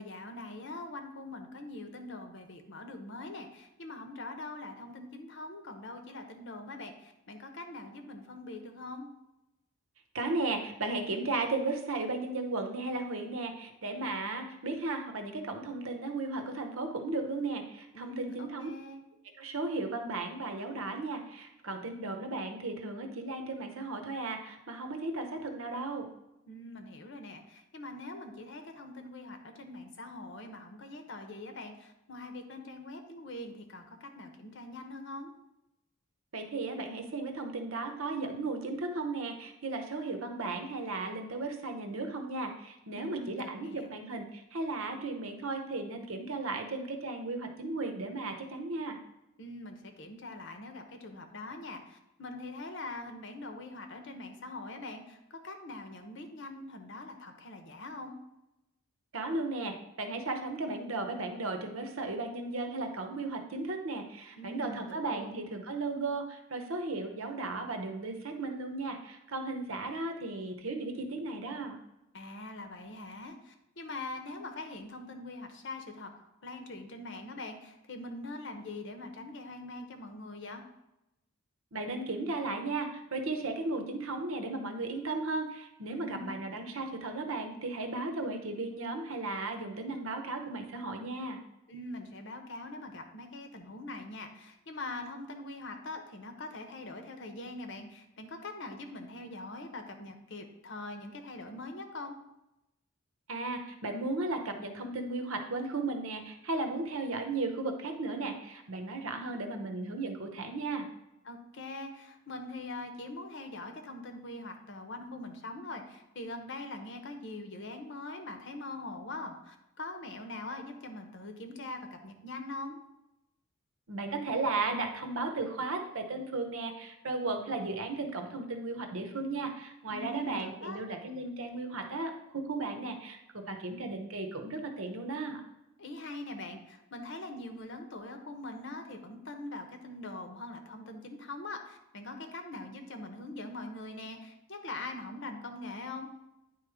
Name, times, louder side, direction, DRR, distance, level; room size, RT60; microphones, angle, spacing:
voice 1, 0.0-9.1 17.9-19.0 26.5-35.3 42.9-43.9 49.4-58.2 64.4-65.4 72.1-80.6 85.9-86.3 91.7-102.2 111.2-122.8 129.9-130.8 135.8-146.1, left 2 dB, 60° left, 6 dB, 0.9 m, -43 dB
voice 2, 10.1-18.7 19.4-26.1 36.3-49.0 59.1-71.8 81.7-91.4 103.3-110.9 123.9-135.4, right 3 dB, 75° right, 5 dB, 0.9 m, -35 dB
9.4 x 3.2 x 4.9 m, 0.90 s
head